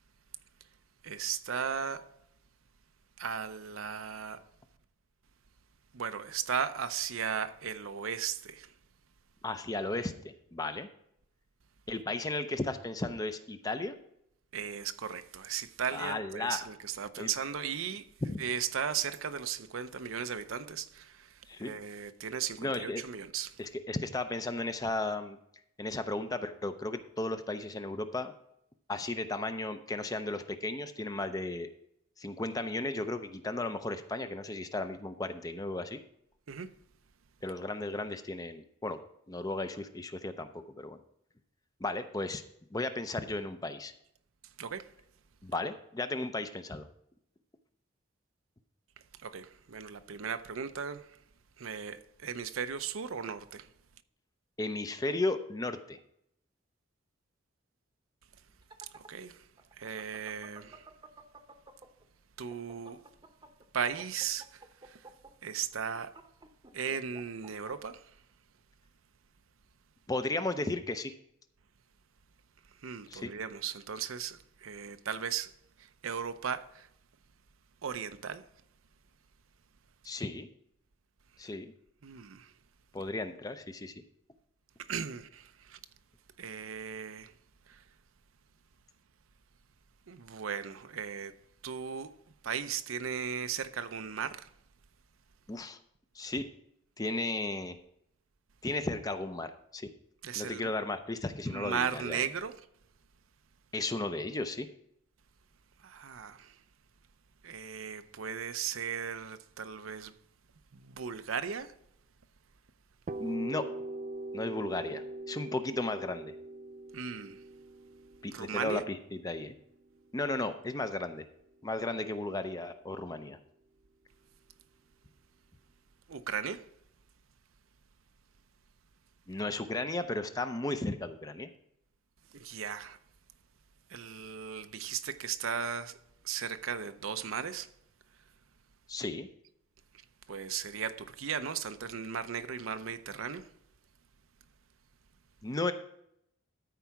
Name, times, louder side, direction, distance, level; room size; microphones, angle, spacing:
voice 1, 1.0-2.0 3.2-4.4 5.9-8.7 14.5-18.0 18.4-21.1 21.6-23.5 36.5-36.7 44.6-44.8 49.2-51.0 51.6-53.6 59.1-59.3 59.8-60.8 62.4-63.0 63.7-64.4 65.4-66.1 66.7-68.0 72.8-75.5 76.0-76.8 77.8-78.4 82.0-82.4 84.9-85.4 85.7-85.8 86.4-87.3 90.1-91.3 91.6-92.1 92.4-94.5 100.2-100.6 101.5-102.5 105.8-106.5 107.4-110.1 110.8-111.7 116.9-117.3 118.3-118.8 126.1-126.6 132.4-133.0 133.9-135.9 136.2-137.7 140.3-143.4, right 7 dB, 80° right, 0.6 m, -36 dB
voice 2, 9.4-10.9 11.9-14.0 15.9-16.7 17.2-17.3 18.2-18.4 21.5-21.8 22.6-23.0 23.6-25.4 25.8-28.3 28.9-31.7 32.2-36.0 37.4-39.0 39.3-41.0 41.8-42.4 42.7-43.9 45.4-46.9 54.6-56.0 70.1-71.1 73.1-73.3 80.0-80.5 81.4-81.7 82.9-84.0 95.5-95.8 96.1-96.5 97.0-97.8 98.6-99.9 100.4-102.3 103.7-104.7 113.2-113.7 114.3-116.3 118.2-119.6 120.1-121.2 121.6-123.4 129.3-131.5 138.9-139.3 145.4-145.7, left 2 dB, 20° left, 0.5 m, -35 dB
sound 1, 58.4-62.0 62.4-67.7, right 3 dB, 20° right, 0.8 m, -52 dB
sound 2, 113.1-120.8, right 2 dB, 35° right, 0.3 m, -42 dB
13.0 x 4.7 x 5.8 m
head